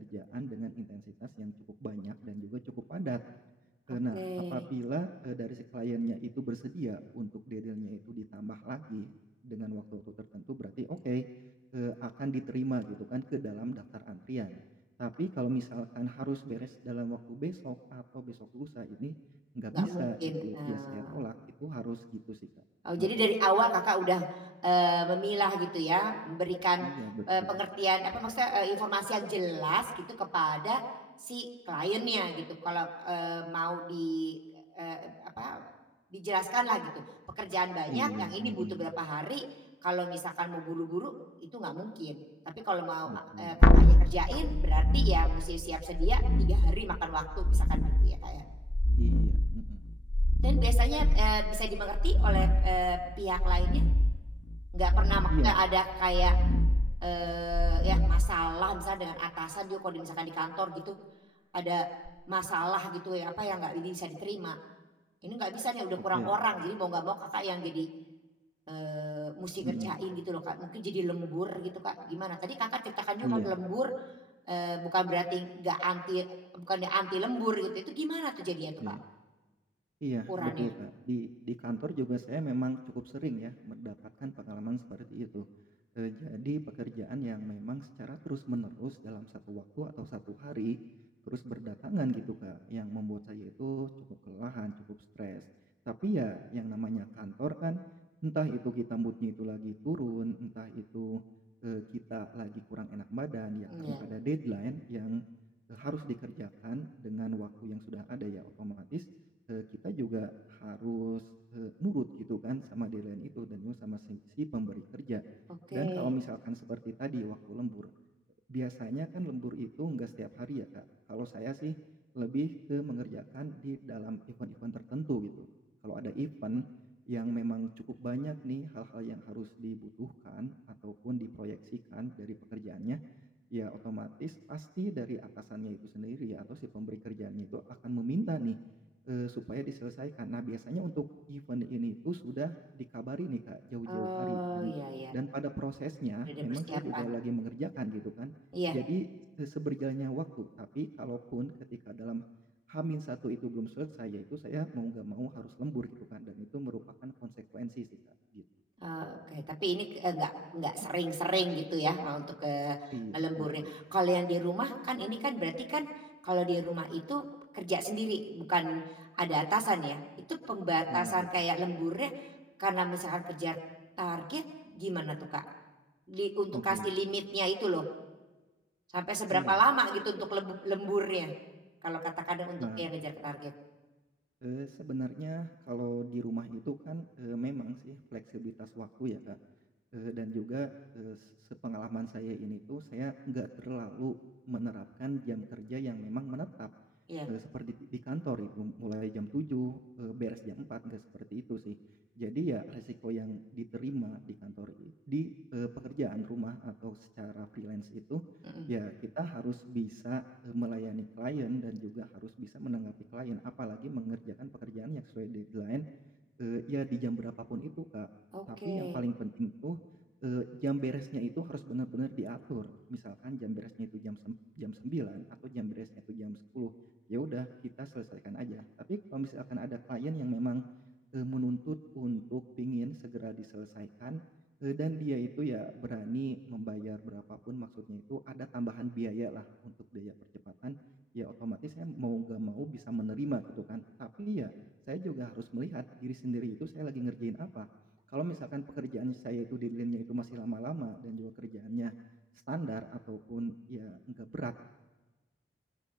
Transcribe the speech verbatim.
Kerjaan dengan intensitas yang cukup banyak dan juga cukup padat. Karena Oke. apabila, eee, dari si kliennya itu bersedia untuk detailnya itu ditambah lagi dengan waktu-waktu tertentu berarti oke, eee, akan diterima gitu kan ke dalam daftar antrian. Tapi kalau misalkan harus beres dalam waktu besok atau besok lusa ini nggak Nggak bisa mungkin, gitu, ya saya eee tolak, itu harus gitu sih, Kak, Oh, jadi dari gitu. awal Kakak udah, eee, memilah gitu ya, memberikan, Iya, eee, betul. pengertian apa maksudnya, eee, informasi yang jelas gitu kepada si kliennya gitu kalau, eee, mau di eee, apa, dijelaskanlah gitu, pekerjaan banyak Iya, yang ini butuh mhm. berapa hari, kalau misalkan mau buru-buru itu nggak mungkin. Tapi kalau mau, a eee, Betul. Kakaknya kerjain berarti ya musti siap sedia tiga hari makan waktu misalkan gitu ya, Kak, ya? Iya, mhm. Dan biasanya, eee, bisa dimengerti oleh, eee, pihak lainnya? Nggak pernah maksudnya Iya. ada kayak, eee, ya masalah misalnya dengan atasan juga kalau di misalkan di kantor gitu, ada masalah gitu ya, apa yang nggak ini bisa diterima. Ini nggak bisa nih udah kurang Oke. orang, jadi mau nggak mau Kakak yang jadi, eee, musti Mhm. ngerjain gitu loh, Kak, mungkin jadi lembur gitu, Kak, gimana? Tadi Kakak ceritakan juga kan Iya. lembur, eee, bukan berarti nggak anti bukannya anti lembur gitu, itu gimana tuh jadinya tuh, Kak? Iya. Iya, betul, Ukurannya. Kak. Di di kantor juga saya memang cukup sering ya mendapatkan pengalaman seperti itu. Eee, jadi pekerjaan yang memang secara terus-menerus dalam satu waktu atau satu hari terus berdatangan gitu, Kak, yang membuat saya itu cukup kelelahan, cukup stres. Tapi ya yang namanya kantor kan entah itu kita mood-nya itu lagi turun, entah itu, eee, kita lagi kurang enak badan, ya Mmm, harus iya. ada deadline yang, eee, harus dikerjakan dengan waktu yang sudah ada ya otomatis, eee, kita juga harus, eee, nurut gitu kan sama deadline itu dan juga sama si si pemberi kerja. Dan kalau Oke. misalkan seperti tadi waktu lembur, biasanya kan lembur itu enggak setiap hari ya, Kak. Kalau saya sih lebih ke mengerjakan di dalam event-event tertentu gitu. Kalau ada event yang memang cukup banyak nih hal-hal yang harus dibutuhkan ataupun diproyeksikan dari pekerjaannya, ya otomatis pasti dari atasannya itu sendiri atau si pemberi kerjaannya itu akan meminta nih, eee, supaya diselesaikan. Nah, biasanya untuk event ini tuh sudah dikabari nih, Kak, jauh-jauh hari Oh, dan iya iya. dan pada prosesnya Udah ada memang saya juga persiapan. lagi mengerjakan gitu kan. Iya. Jadi, eee, seberjalannya waktu, tapi kalaupun ketika dalam H min satu itu belum selesai, ya itu saya mau nggak mau harus lembur gitu kan dan itu merupakan konsekuensi sih, Kak, gitu. Oke, tapi ini, eee, nggak nggak sering-sering gitu ya, eee, untuk, eee, Iya, ngelemburin. betul. Kalau yang di rumah kan ini kan berarti kan kalau di rumah itu kerja sendiri bukan ada atasan ya? Itu Iya, pembatasan betul. kayak lemburnya karena misalkan kejar target gimana tuh, Kak? Di untuk kasih Oke. limitnya itu loh, sampai seberapa Iya. lama gitu untuk lebu lemburnya? Kalau katakan untuk Nah yang ngejar target. Eee, sebenarnya kalau di rumah itu kan, eee, memang sih fleksibilitas waktu ya, Kak. Eee, dan juga, eee, se sepengalaman saya ini tuh saya nggak terlalu menerapkan jam kerja yang memang menetap, eee, Iya. seperti di kantor itu mulai jam tujuh, eee, beres jam empat, nggak seperti itu sih. Jadi ya resiko yang diterima di kantor i di, eee, pekerjaan rumah atau secara freelance itu, Mhm. ya kita harus bisa, eee, melayani klien dan juga harus bisa menanggapi klien, apalagi mengerjakan pekerjaan yang sesuai deadline, eee, ya di jam berapa pun itu, Kak. Tapi yang Oke. paling penting tuh, eee, jam beresnya itu harus benar-benar diatur. Misalkan jam beresnya itu jam sem jam sembilan atau jam beresnya itu jam sepuluh, ya udah kita selesaikan aja. Tapi kalau misalkan ada klien yang memang, eee, menuntut untuk pingin segera diselesaikan, eee, dan dia itu ya berani membayar berapa pun maksudnya itu ada tambahan biayalah untuk biaya percepatan, ya otomatis saya mau nggak mau bisa menerima gitu kan. Tapi ya saya juga harus melihat diri sendiri itu saya lagi ngerjain apa. Kalau misalkan pekerjaan saya itu deadline-nya itu masih lama-lama dan juga kerjaannya standar ataupun ya nggak berat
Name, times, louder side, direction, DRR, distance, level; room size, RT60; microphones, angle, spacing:
voice 1, 0.0-1.5 1.8-2.6 2.9-3.2 3.9-9.2 9.4-10.0 10.3-11.3 11.7-14.6 15.0-19.2 19.5-21.3 21.6-22.4 23.0-23.1 26.8-27.6 37.9-38.9 43.1-43.7 49.0-49.8 55.3-55.6 66.1-66.4 69.6-70.0 73.2-73.5 78.8-79.0 80.0-84.0 84.2-84.8 85.1-85.5 86.0-90.8 91.3-93.9 94.3-94.7 95.2-95.5 95.9-97.8 98.2-101.2 101.6-101.8 102.1-105.2 105.7-109.1 109.5-115.2 115.7-117.9 118.5-121.7 122.1-125.5 125.8-126.6 127.1-127.7 128.0-130.5 130.8-131.6 131.9-133.0 133.5-138.6 139.1-144.7 145.1-148.3 148.7-149.1 149.4-151.5 151.9-152.3 152.7-157.9 158.3-158.4 160.8-160.9 162.9-163.7 170.9-171.3 176.5-176.9 179.3-179.6 182.6-182.9 184.4-189.4 189.9-194.1 194.5-196.7 197.3-201.0 201.3-201.8 202.2-208.2 208.7-215.8 216.4-218.1 218.5-219.8 220.2-226.7 227.1-227.5 227.8-230.6 231.1-234.2 234.6-240.1 240.6-240.8 241.1-244.5 244.9-247.7 248.1-251.9 252.5-254.5, right 2 dB, 50° right, 5 dB, 0.7 m, -38 dB
voice 2, 4.1-4.6 19.7-21.2 22.8-26.9 27.3-30.8 31.3-34.4 34.7-35.6 36.1-36.9 37.4-39.5 39.8-41.1 41.5-42.2 42.6-43.1 43.4-48.4 50.4-53.8 54.7-56.4 57.0-61.0 61.5-61.9 62.3-64.6 65.2-67.9 68.7-73.9 74.5-76.2 76.5-78.9 80.3-80.7 103.7-104.0 115.7-116.1 143.9-145.1 146.3-147.1 148.5-148.8 158.8-165.9 166.2-167.3 167.5-170.0 170.3-172.1 172.6-173.6 174.0-174.4 174.7-175.4 176.1-177.8 178.9-181.3 181.8-183.5 197.1-197.3 208.4-208.7 218.3-219.0, right 2 dB, 25° right, -1 dB, 2.3 m, -32 dB
sound 1, 43.6-58.9 62.1-62.2, left 1 dB, 80° left, 0.9 m, -25 dB
29.0 x 22.0 x 5.7 m, 1.1 s
head